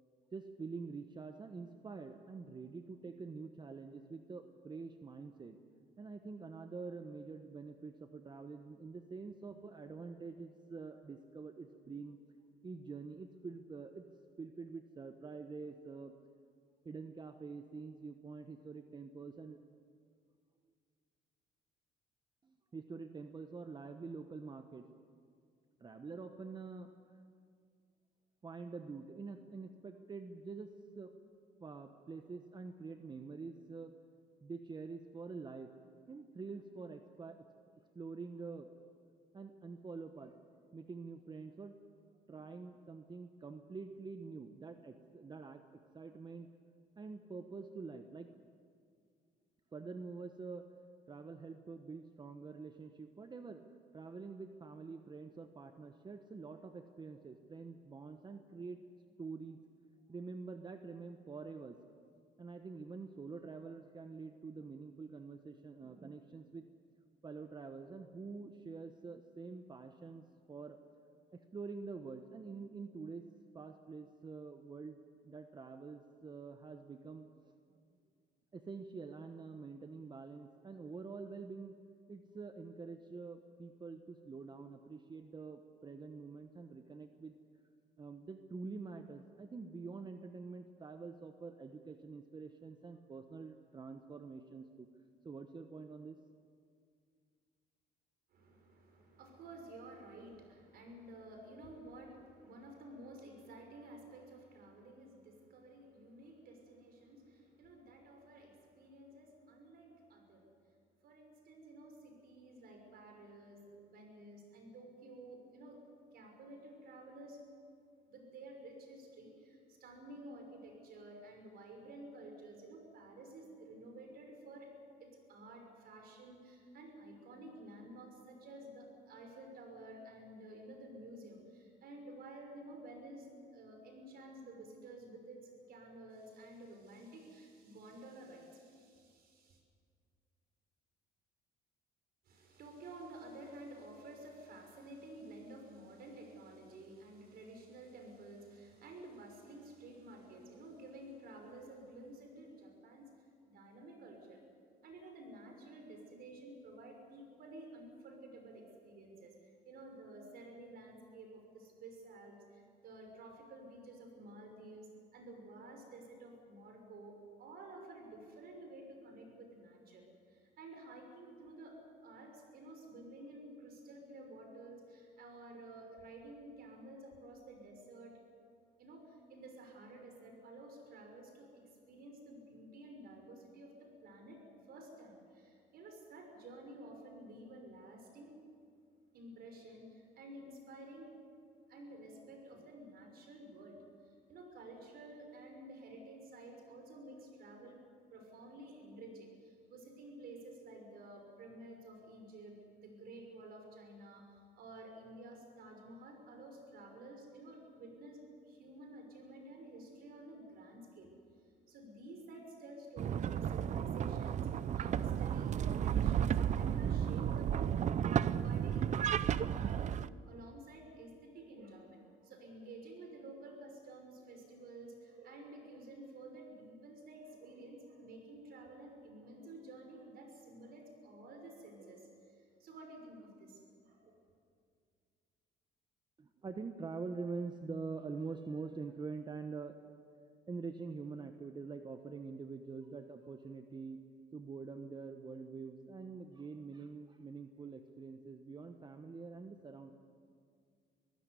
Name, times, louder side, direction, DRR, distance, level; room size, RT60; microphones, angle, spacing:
voice 1, 0.3-5.6 6.0-12.2 12.6-14.0 14.4-16.2 16.8-19.6 22.4-24.9 25.8-26.9 28.4-31.1 31.6-33.9 34.4-35.7 36.1-37.5 37.9-38.7 39.3-40.4 40.7-41.8 42.3-46.5 47.0-48.3 49.7-50.7 51.1-53.6 53.9-58.8 59.2-59.6 60.1-61.8 62.4-66.7 67.2-70.8 71.3-73.3 73.5-77.3 78.5-81.7 82.1-87.3 88.0-94.9 95.2-96.2 236.2-239.8 240.5-244.0 244.3-249.9, right 4 dB, 25° right, 7 dB, 1.1 m, -46 dB
voice 2, 98.3-110.5 111.0-115.8 116.1-117.4 118.0-124.7 125.0-139.6 142.2-153.1 153.5-154.4 154.8-171.8 172.0-178.1 178.8-184.4 184.7-188.3 189.1-191.1 191.7-193.8 194.0-197.8 198.1-208.2 208.5-211.1 211.7-217.8 218.0-234.1, right 2 dB, 65° right, 3 dB, 6.1 m, -52 dB
sound 1, 213.0-220.1, right 9 dB, 45° right, 0.6 m, -33 dB
23.5 x 16.0 x 9.8 m, 2.2 s
cardioid pair, 110°, 17 cm